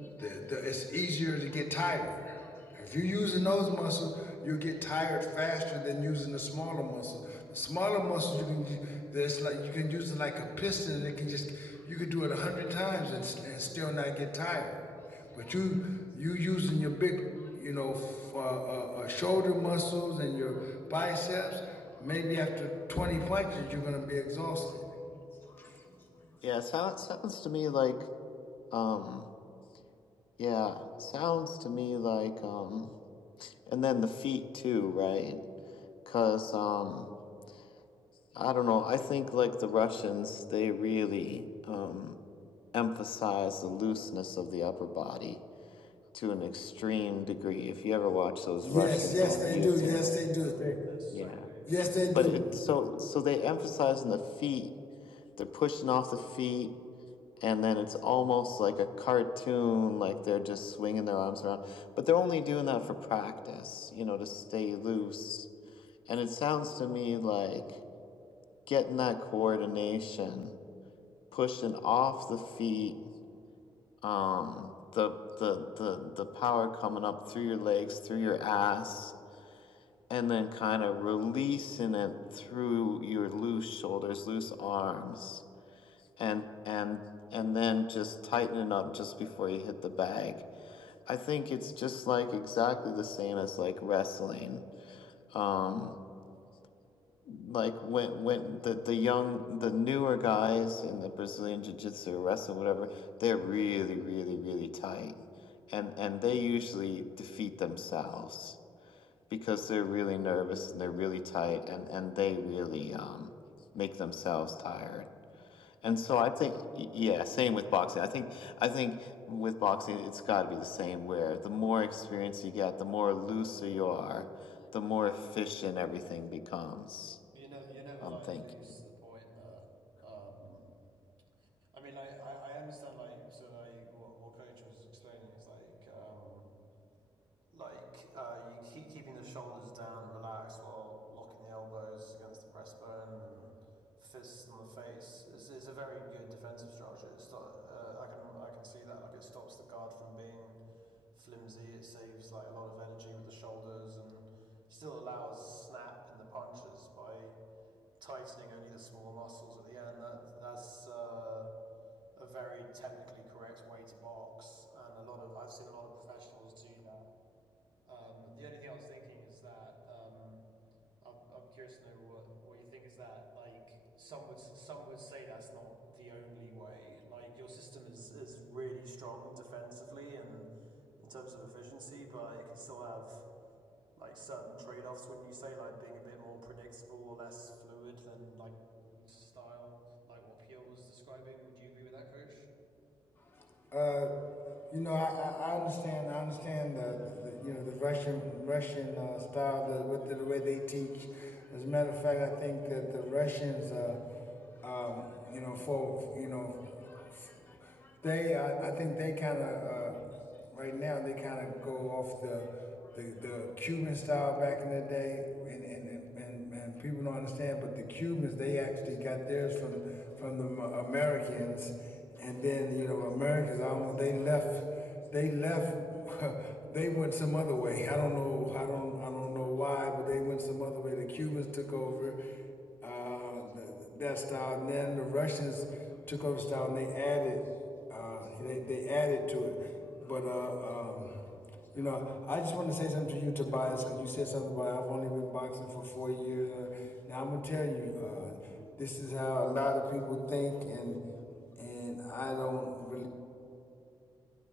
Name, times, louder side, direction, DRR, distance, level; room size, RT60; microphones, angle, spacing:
voice 1, 0.2-24.8 25.5-26.0 48.6-50.8 51.7-52.4 193.4-193.5 193.7-194.2 194.4-204.2 204.6-232.4 232.8-237.4 237.9-241.2 241.5-251.0 251.6-253.1, left 2 dB, 25° left, 1 dB, 1.1 m, -34 dB
voice 2, 26.4-28.0 28.7-29.3 30.4-32.9 33.4-35.4 36.1-37.1 37.5-37.6 38.3-42.2 42.7-45.4 46.1-50.1 51.1-51.3 52.1-54.7 55.1-56.7 57.4-65.5 66.1-67.8 68.7-70.5 71.3-73.0 74.0-79.1 80.1-85.4 86.2-87.0 87.3-95.9 97.3-105.2 105.7-108.6 109.3-113.3 113.7-115.1 115.5-127.2 128.0-128.4, left 8 dB, 85° left, 10 dB, 0.4 m, -33 dB
voice 3, 49.1-52.2 52.7-52.8 53.1-53.3 115.9-116.3 127.3-129.7 130.0-130.7 131.4-136.4 137.5-143.7 144.0-157.3 158.0-161.5 162.2-167.1 167.8-170.4 171.0-183.2 184.0-188.5 188.8-192.5, right 2 dB, 65° right, 2 dB, 1.3 m, -49 dB
16.0 x 10.0 x 2.3 m, 2.9 s
wide cardioid pair, 150°, 9 cm